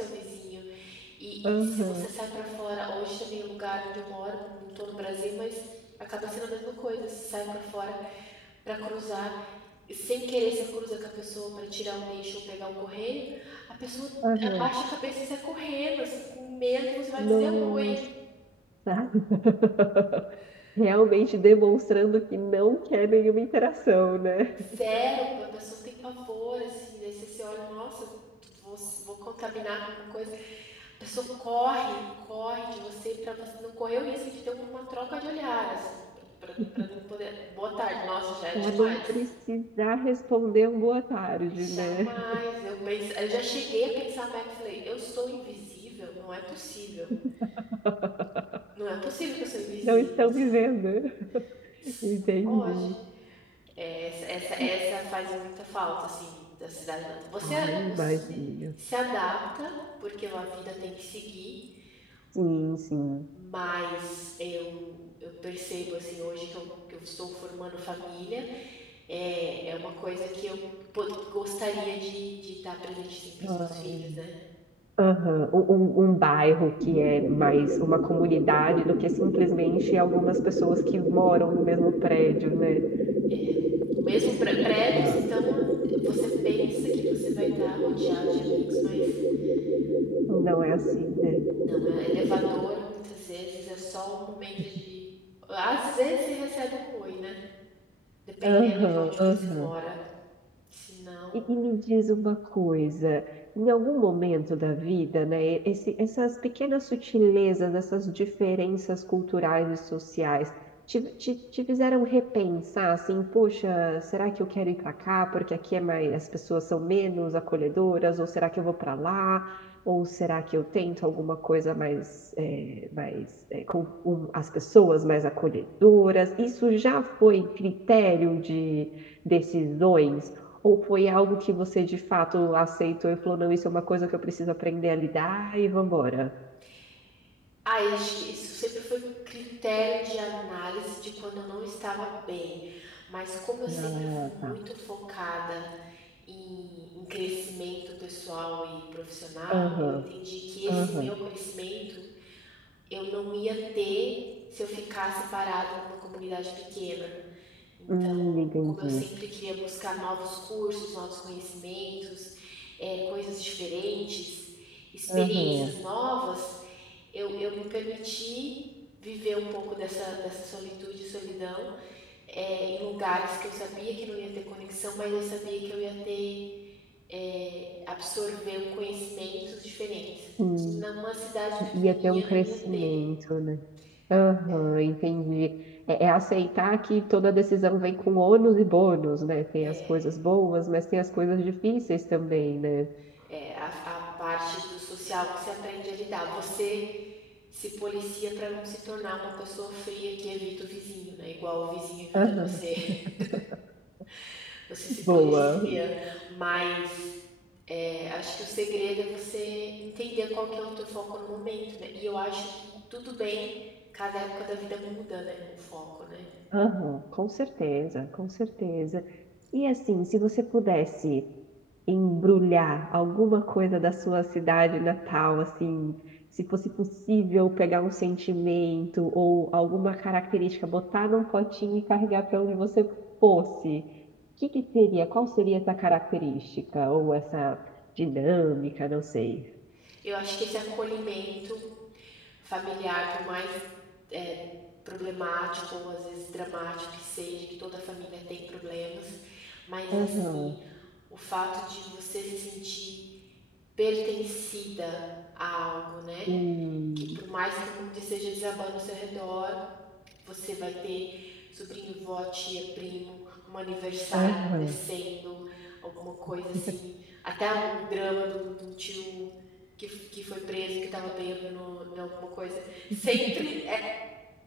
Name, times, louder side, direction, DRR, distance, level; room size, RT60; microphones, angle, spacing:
voice 1, 0.0-5.8 6.1-9.6 9.9-18.0 20.5-20.8 24.7-28.1 28.5-36.1 36.4-39.1 41.5-47.6 48.8-50.3 51.8-52.1 52.4-53.4 53.8-58.4 58.8-62.1 63.3-70.6 70.9-74.4 83.3-83.5 83.9-85.7 85.9-89.8 91.5-95.1 95.5-97.4 98.4-100.0 100.7-101.4 136.6-137.0 137.6-139.0 139.3-152.6 152.9-154.1 154.5-158.4 158.6-168.5 169.0-176.8 177.1-180.3 180.6-182.9 183.8-184.0 189.6-189.9 193.0-203.2 204.1-207.1 207.7-216.3 239.8-241.7 241.9-243.6 244.1-244.3 244.9-250.8 251.1-253.2 253.8-255.1 255.4-256.3 257.0-259.6 260.2-269.3 269.8-273.8, equal, 10° right, -8 dB, 4.7 m, -35 dB
voice 2, 1.4-2.1 14.2-14.6 17.2-18.0 18.9-20.2 20.8-24.5 36.6-36.9 38.5-42.1 47.1-47.5 47.8-48.6 49.8-51.4 51.8-52.9 54.6-54.7 57.4-58.7 62.3-63.2 73.4-74.2 75.0-82.8 85.0-85.2 90.3-91.4 98.4-99.7 101.3-103.2 103.6-110.5 110.9-122.0 122.4-136.3 143.7-144.6 149.5-150.0 150.7-151.1 157.9-159.0 165.1-165.7 180.4-180.8 181.7-183.6 184.1-185.5 185.9-192.9 202.1-202.6 203.3-203.4 205.0-205.8 216.5-219.0 219.5-221.2 221.9-225.9 226.5-232.9 233.2-233.8 234.4-237.6 238.0-239.4 249.9-250.6 256.3-257.2 264.1-264.8 272.9-273.0, right 2 dB, 35° right, 7 dB, 0.5 m, -25 dB
sound 1, 76.8-92.7, right 1 dB, 55° right, 1.3 m, -27 dB
26.0 x 17.5 x 5.7 m, 1.2 s
head